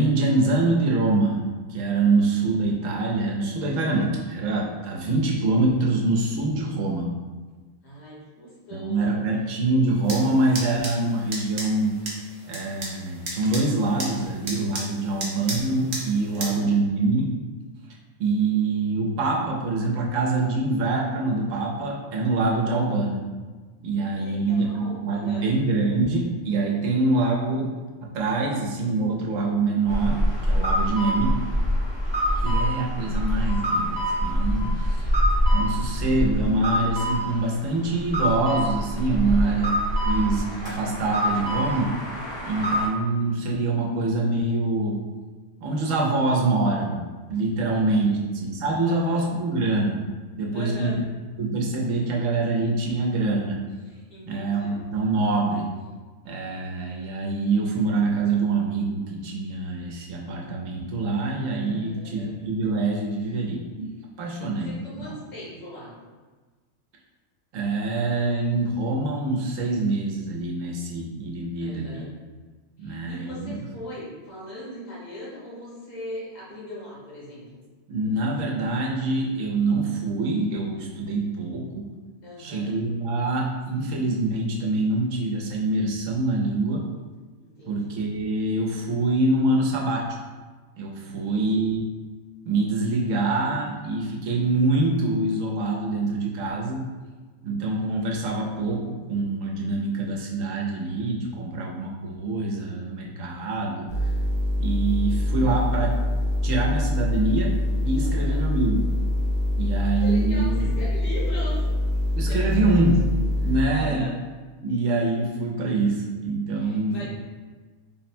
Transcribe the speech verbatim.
em Genzano di Roma, que era no sul da Itália, no sul da Itália não, era a vinte quilômetros no sul de Roma. Ai, que Então era gostoso. pertinho de Roma, mas era uma região. É, são dois lagos ali, o lago de Albano e o lago de Rimini. E o Papa, por exemplo, a casa de inverno do Papa é no lago de Albano. E aí é um Legal, lago olha. bem grande, e aí tem um lago atrás, assim, um outro lago menor, que é o lago de Nemi, que é a coisa mais linda, assim, é um sossego, é uma área assim, com bastante idosos, assim, é uma área mais afastada de Roma, então seria uma coisa meio onde os avós moram, literalmente, assim, sabe? Os avós com grana, depois que Aham, eu perceber que a galera ali tinha grana, é, entendi. então nobre. É, e aí eu fui morar na casa de um amigo que tinha esse apartamento lá, e aí tive o Aham. privilégio de viver ali. Me E você apaixonei. ficou quanto tempo lá? É, em Roma, uns seis meses ali nesse ir e vir ali, Aham. E né? você foi falando italiano ou você aprendeu lá, por exemplo? Na verdade, eu não fui, eu estudei pouco. Aham, Cheguei lá, infelizmente também não tive essa imersão na língua, porque entendi. eu fui num ano sabático. Eu fui me desligar e fiquei muito isolado dentro de casa. Então conversava pouco com a dinâmica da cidade ali, de comprar alguma coisa no mercado. E fui lá para tirar minha cidadania e escrever Aham. meu livro. E Que legal, você aí escreve livros? eu escrevi um, né? Aham. E aí fui para isso. Então, Mas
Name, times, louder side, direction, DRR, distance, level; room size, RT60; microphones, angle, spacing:
voice 1, 0.0-1.4 1.7-7.1 8.7-12.0 12.5-17.3 18.2-23.2 23.8-27.7 28.1-31.4 32.4-35.1 35.5-39.7 40.0-41.9 42.5-45.0 45.6-47.0 47.3-50.0 50.4-50.9 51.4-53.6 54.3-55.7 56.2-63.9 64.2-65.0 67.5-72.0 72.8-73.6 77.9-81.9 82.4-86.9 87.7-90.0 90.8-91.8 92.5-96.8 97.4-104.1 104.6-105.9 106.4-107.5 107.8-108.8 109.6-110.7 112.2-113.0 113.4-114.1 114.6-117.1, right 2 dB, 80° right, -2 dB, 1.1 m, -25 dB
voice 2, 7.8-9.2 16.3-16.8 23.9-25.4 39.2-39.7 47.5-48.2 48.8-49.2 50.5-51.0 53.9-54.8 61.8-62.3 64.2-66.0 71.5-72.1 72.8-77.6 82.2-82.8 87.4-88.0 91.1-91.7 108.0-108.4 109.6-111.7 112.1-112.9 113.4-114.1 116.6-117.1, left 1 dB, 75° left, -7 dB, 1.6 m, -40 dB
sound 1, 10.0-16.5, right 1 dB, 50° right, 0.9 m, -36 dB
sound 2, 29.9-42.9, equal, 30° left, 0.6 m, -25 dB
sound 3, 103.9-113.6, left 1 dB, 30° right, 0.5 m, -24 dB
3.9 x 2.1 x 4.2 m, 1.3 s
omnidirectional pair, 1.4 m